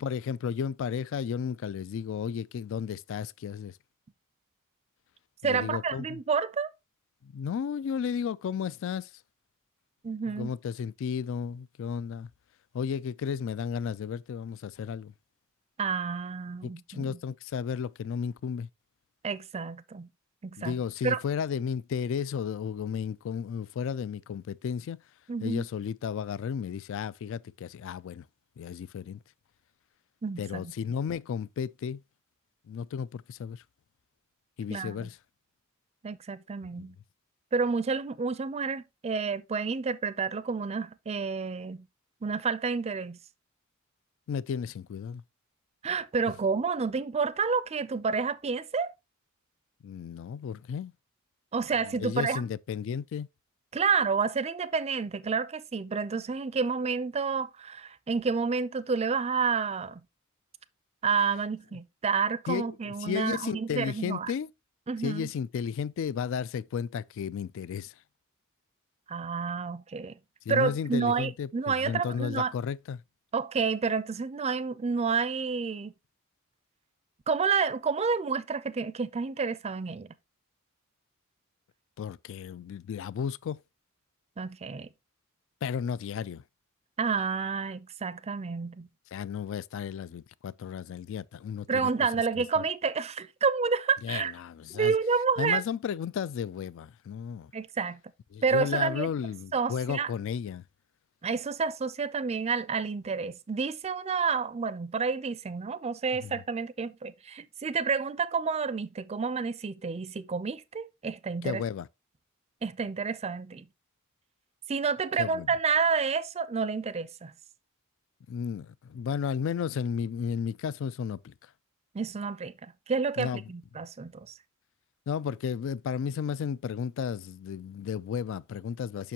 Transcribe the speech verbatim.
Por ejemplo, yo en pareja, yo nunca les digo, oye, ¿qué, dónde estás? ¿Qué haces? Le ¿Será digo, porque no te "¿Cómo?". importa? No, yo le digo, ¿cómo estás? Ujú. ¿Cómo te has sentido? ¿Qué onda? Oye, ¿qué crees? Me dan ganas de verte, vamos a hacer algo. Ah, ¿Y qué chingados ok. tengo que saber lo que no me incumbe? Exacto, exacto. Digo, si Pero, fuera de mi interés o, de- o me incum- fuera de mi competencia, ella ujú, solita va a agarrar y me dice, ah, fíjate que así, ah, bueno, ya es diferente. Pero exacto, si no me compete, no tengo por qué saber. Y claro, viceversa. exactamente. Pero muchas, muchas mujeres eh, pueden interpretarlo como una, eh, una falta de interés. Me tiene sin cuidado. Pero ¿cómo? ¿No te importa lo que tu pareja piense? No, ¿por qué? O sea, si tu Ella es pareja, independiente. claro, va a ser independiente, claro que sí, pero entonces ¿en qué momento, en qué momento tú le vas a, a manifestar Si, como e- que si ella una, es un interés más? inteligente, si ella Ujú. es inteligente, va a darse cuenta que me interesa. Ah, ok. Si no es Pero no hay, inteligente, no hay pues otra, entonces no es la no, correcta. ok, pero entonces no hay, no hay, ¿cómo la, cómo demuestras que, te- que estás interesado en ella? Porque la busco, Ok. pero no diario. Ah, exactamente. O sea, no voy a estar en las veinticuatro horas del día. ta- Uno tiene cosas Preguntándole que qué hacer. comiste, como una, Ya, no, o de sea, una además mujer. son preguntas de hueva, ¿no? Exacto. Pero Yo le eso hablo, también se el- juego asocia, con ella. a eso se asocia también al, al interés. Dice una, bueno, por ahí dicen, ¿no? No sé Ujú. exactamente quién fue. Si te pregunta cómo dormiste, cómo amaneciste y si comiste, está Qué interes- hueva, está interesado en ti. Si no te qué pregunta hueva. nada de eso, no le interesas. Mm, Bueno, al menos en mi, en mi caso eso no aplica. Eso no aplica. ¿Qué es lo que aplica No, en tu caso entonces? no, porque eh, para mí se me hacen preguntas de, de hueva, preguntas vacías.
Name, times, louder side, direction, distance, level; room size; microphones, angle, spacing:
voice 1, 0.0-3.8 5.4-6.2 7.2-9.1 10.3-12.3 12.7-15.1 16.6-18.7 20.6-25.0 25.4-28.2 28.6-29.2 30.4-32.0 32.7-33.6 34.6-35.2 36.8-36.9 44.3-45.2 49.8-50.9 51.8-53.3 62.5-64.5 65.0-67.9 70.5-73.0 82.0-83.6 85.6-86.4 89.1-91.9 94.0-94.9 95.4-97.5 98.3-100.6 106.2-106.4 111.4-111.9 115.2-115.5 118.3-121.5 123.2-123.4 125.1-129.1, left 7 dB, 65° left, 0.3 m, -33 dB
voice 2, 5.4-6.7 10.0-10.5 15.8-17.2 19.2-20.1 20.4-20.8 21.0-21.2 25.3-25.6 30.2-30.7 34.7-35.1 36.0-37.0 37.5-41.9 42.2-43.2 45.8-48.9 51.5-52.4 53.7-60.0 61.0-64.3 64.9-65.3 69.1-70.2 70.5-72.5 73.3-75.9 77.3-80.1 84.4-84.9 87.0-88.9 91.7-94.3 94.7-95.6 97.5-98.0 98.4-99.1 99.5-100.1 101.2-111.6 112.6-113.7 114.7-117.3 121.9-124.4, right 5 dB, 30° right, 0.4 m, -29 dB
6.8 x 5.9 x 2.8 m
head